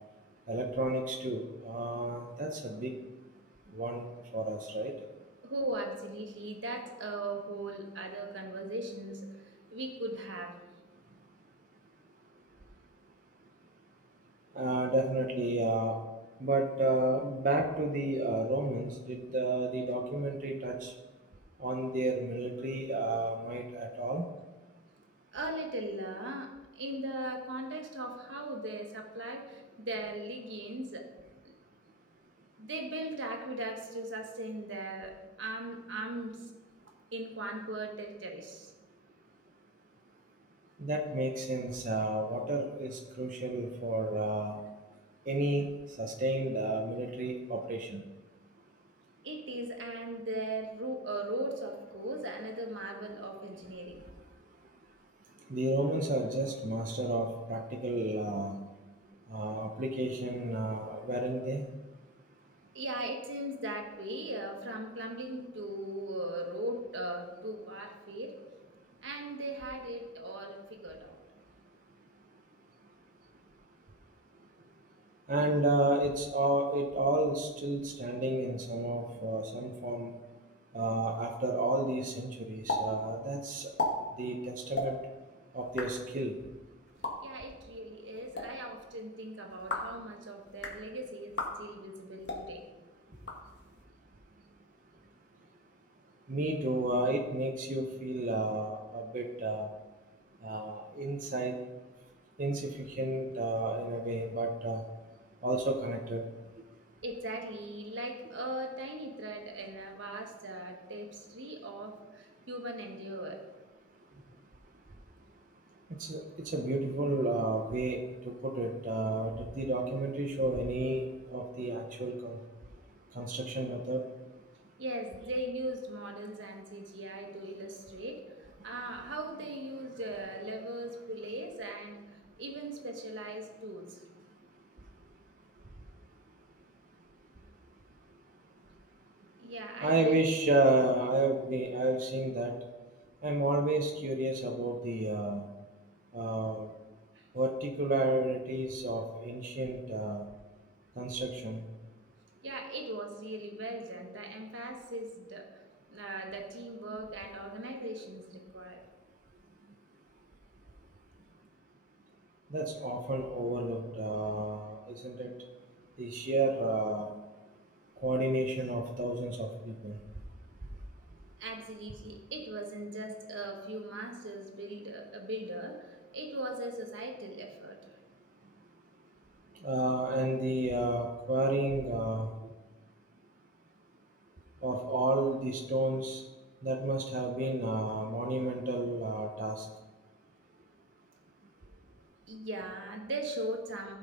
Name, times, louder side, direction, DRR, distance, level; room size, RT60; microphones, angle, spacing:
voice 1, 0.5-2.9 3.7-4.1 4.3-4.9 14.5-15.9 16.4-20.9 21.6-24.3 40.8-44.6 45.3-45.7 46.0-48.0 55.5-58.6 59.3-61.7 75.3-80.1 80.7-83.7 84.2-85.0 85.5-86.4 96.3-99.7 100.4-101.5 102.4-104.8 105.4-106.2 116.0-116.2 116.4-122.4 123.1-124.0 139.8-142.5 143.2-145.5 146.1-146.7 147.3-150.2 151.0-151.6 162.5-165.3 166.0-167.1 168.0-170.0 179.6-182.3 184.6-186.2 186.6-189.7, right 2 dB, 45° right, 2 dB, 0.7 m, -31 dB
voice 2, 5.4-9.3 9.7-10.6 25.3-31.0 32.6-36.5 37.1-38.7 49.2-54.0 62.7-68.3 69.0-71.2 87.2-92.6 107.0-113.4 114.1-114.2 124.8-128.2 128.6-132.0 132.4-134.0 139.4-140.2 152.4-155.5 155.9-158.8 171.4-177.8 192.3-194.0, right 1 dB, 85° right, 2 dB, 1.5 m, -39 dB
sound 1, 82.7-82.8 83.1-83.2 83.6-83.9 84.7-84.9 85.6-85.9 86.9-87.1 88.1-88.4 89.5-89.9 90.5-90.8 91.3-91.5 92.2-92.4 93.1-93.8, left 2 dB, 65° left, 1.6 m, -35 dB
15.5 x 5.4 x 3.9 m, 1.2 s
head